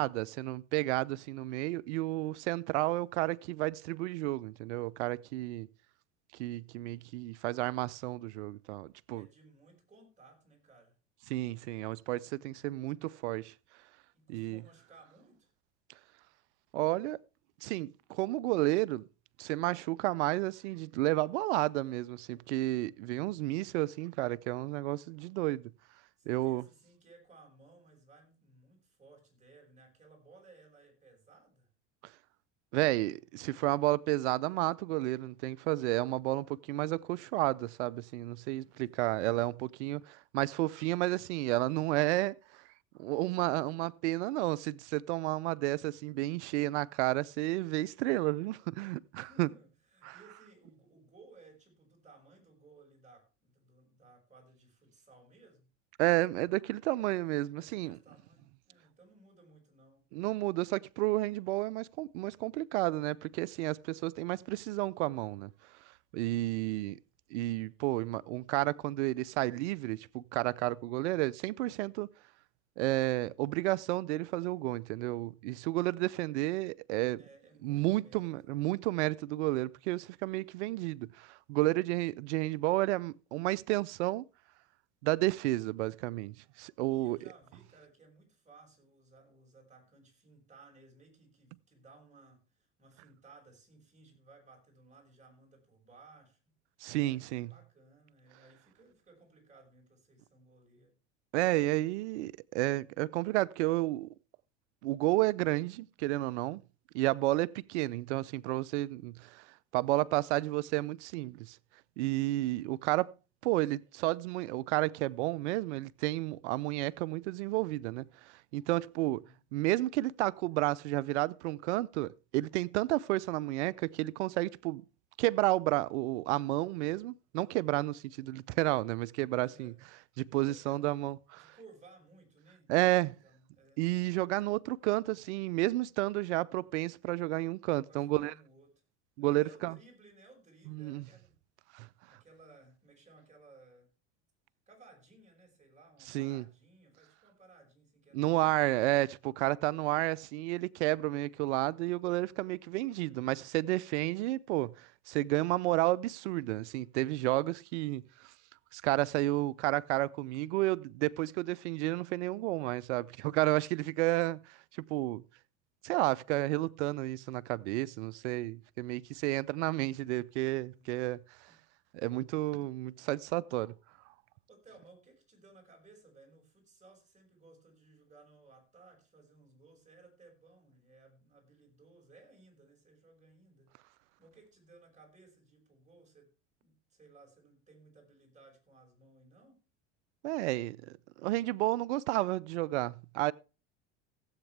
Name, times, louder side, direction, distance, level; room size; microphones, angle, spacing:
voice 1, 0.0-5.7 6.4-9.3 11.3-13.5 14.3-14.6 16.7-17.2 17.6-19.0 19.4-25.6 26.3-26.6 32.7-42.6 43.0-49.5 50.0-50.2 56.0-58.0 60.1-65.5 66.1-67.0 67.3-72.1 72.8-77.2 77.6-84.3 85.0-87.2 96.8-97.5 101.3-104.1 104.8-106.6 106.9-109.5 109.7-111.6 112.0-113.1 113.4-119.2 119.5-124.8 125.2-129.7 130.2-131.5 132.7-133.1 133.8-138.3 139.2-139.8 140.7-141.0 141.7-141.9 146.1-146.4 148.1-158.0 158.7-165.2 165.8-171.2 171.9-173.7 190.2-193.3, right 19 dB, 75° right, 0.5 m, -31 dB
voice 2, 9.1-10.9 14.1-15.5 26.2-31.7 38.6-39.0 49.1-55.7 57.6-60.1 66.5-66.8 77.2-78.6 86.9-96.5 97.0-101.0 119.0-119.4 129.4-129.8 130.5-131.0 131.3-133.8 137.9-138.7 139.2-141.4 142.1-143.9 144.7-148.8 149.6-149.9 167.8-168.3 170.7-171.0 171.5-171.6 174.5-186.3 186.6-189.6, right 3 dB, 20° right, 5.6 m, -60 dB
16.5 x 8.1 x 3.4 m
hypercardioid pair, 85°, 35 cm